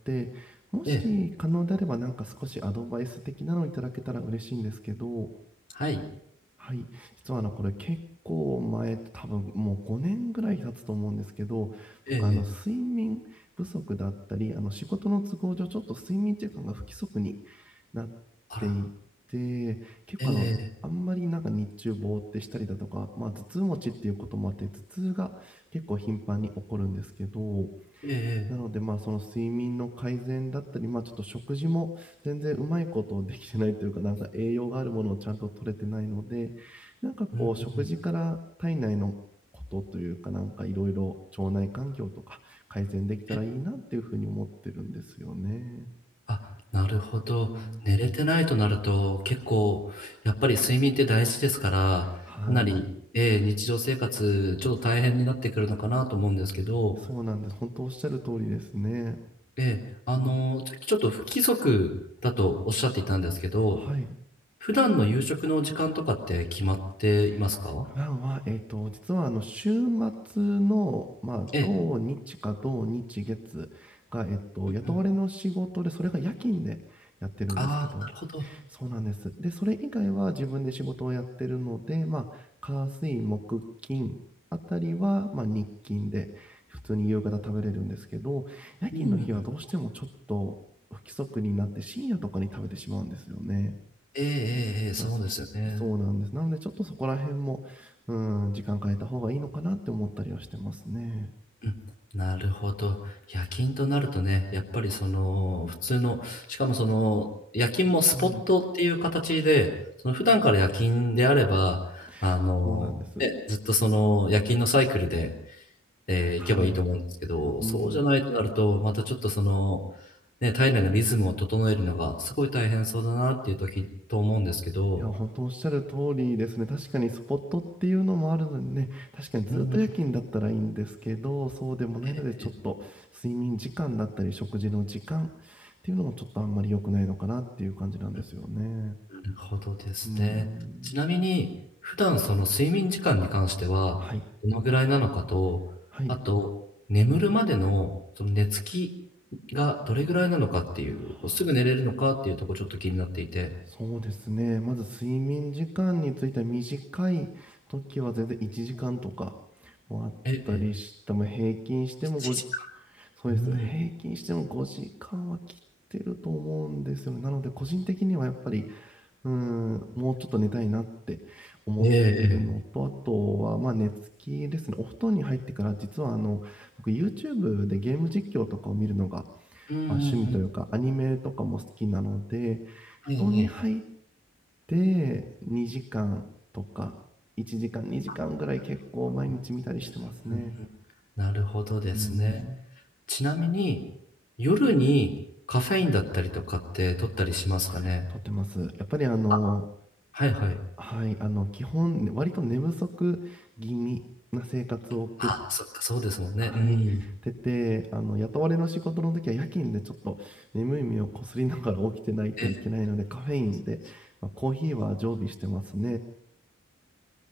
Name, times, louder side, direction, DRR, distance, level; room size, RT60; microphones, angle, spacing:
voice 1, 0.1-5.3 6.6-8.0 8.2-18.1 18.6-18.9 19.3-20.5 20.8-27.7 27.9-39.1 39.5-45.9 47.5-47.8 52.3-52.8 57.0-59.2 60.1-60.4 63.8-64.1 67.3-67.4 67.9-78.1 78.4-84.1 84.5-90.5 90.9-93.7 94.6-95.1 95.6-101.3 108.1-108.4 112.1-112.4 112.6-113.2 116.1-116.8 117.6-118.1 125.0-139.0 140.0-141.0 144.0-144.2 145.9-146.1 151.0-151.4 153.7-159.3 159.6-160.1 160.5-162.4 162.9-165.6 165.9-171.9 172.2-179.2 179.5-183.8 184.7-186.2 186.5-186.9 187.4-190.5 191.9-192.6 197.8-199.6 200.8-204.0 204.3-205.3 206.4-214.1 214.4-216.0, equal, 5° right, 3 dB, 1.4 m, -30 dB
voice 2, 12.1-12.4 18.5-18.7 20.2-20.6 28.0-28.5 37.3-37.5 37.7-37.8 46.3-46.4 46.7-52.1 52.5-52.8 53.1-56.9 59.6-59.8 60.1-61.9 62.2-63.8 64.6-67.9 71.5-71.7 74.8-75.0 77.6-78.4 88.9-89.2 94.1-95.8 101.6-101.7 102.1-107.3 107.5-109.7 110.0-112.9 113.2-115.3 116.1-119.8 120.4-125.0 129.5-129.8 132.4-132.5 139.1-140.4 140.8-141.5 141.8-144.0 144.4-145.6 146.2-146.5 146.9-147.9 148.2-148.9 149.5-153.5 160.2-160.6 162.3-162.4 163.3-163.7 171.8-172.4 179.7-180.4 183.1-183.5 190.3-190.7 191.2-192.4 193.1-193.8 194.4-195.1 195.5-198.1 200.1-200.6 205.2-207.0 212.4-212.5, left 1 dB, 40° left, 3 dB, 3.4 m, -26 dB
23.5 x 20.0 x 5.6 m, 0.68 s
head